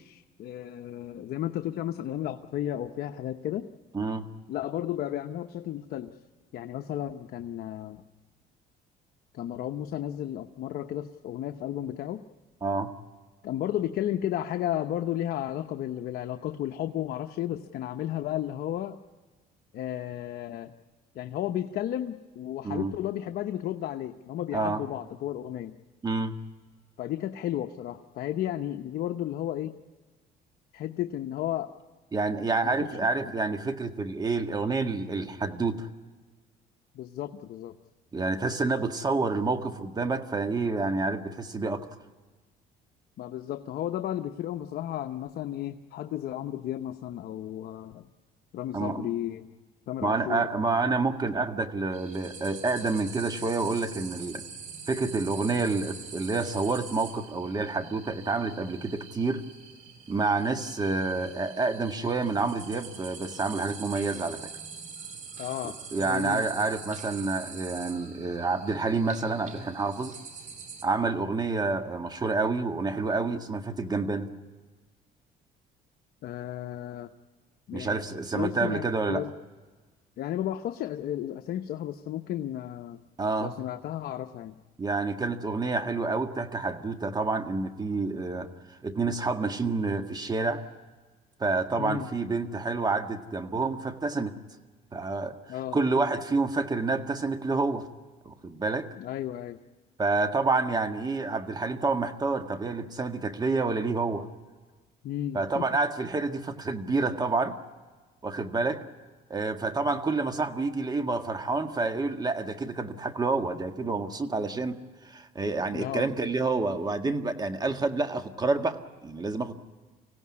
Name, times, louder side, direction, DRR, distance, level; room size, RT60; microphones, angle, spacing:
voice 1, 0.0-3.7 4.5-6.2 6.5-8.0 9.3-12.2 13.4-19.0 19.7-20.7 21.1-25.7 27.0-29.7 30.7-31.7 32.6-32.7 36.9-37.7 43.2-48.1 48.5-49.5 49.9-50.5 65.4-66.5 76.2-77.1 77.7-78.0 78.3-79.3 80.2-83.0 83.4-84.6 91.8-92.1 95.5-95.8 98.9-99.6 105.0-105.7 115.7-116.1, left 12 dB, 65° left, 7 dB, 0.9 m, -33 dB
voice 2, 3.9-4.3 12.6-12.9 22.6-22.9 24.5-24.8 26.0-26.4 32.1-35.9 38.1-41.9 48.7-49.1 50.0-54.4 54.9-59.4 60.1-64.5 65.9-70.2 70.8-74.3 77.7-79.2 83.2-83.5 84.8-88.5 88.8-90.6 91.4-94.3 94.9-97.9 98.2-98.9 100.0-104.3 105.3-107.6 108.2-108.8 109.3-114.8 115.0-118.8 119.0-119.6, right 3 dB, 25° right, 7 dB, 1.7 m, -28 dB
sound 1, 51.9-70.8, right 5 dB, 45° right, 2.7 m, -44 dB
25.0 x 17.0 x 9.7 m, 1.4 s
cardioid pair, 110°, 17 cm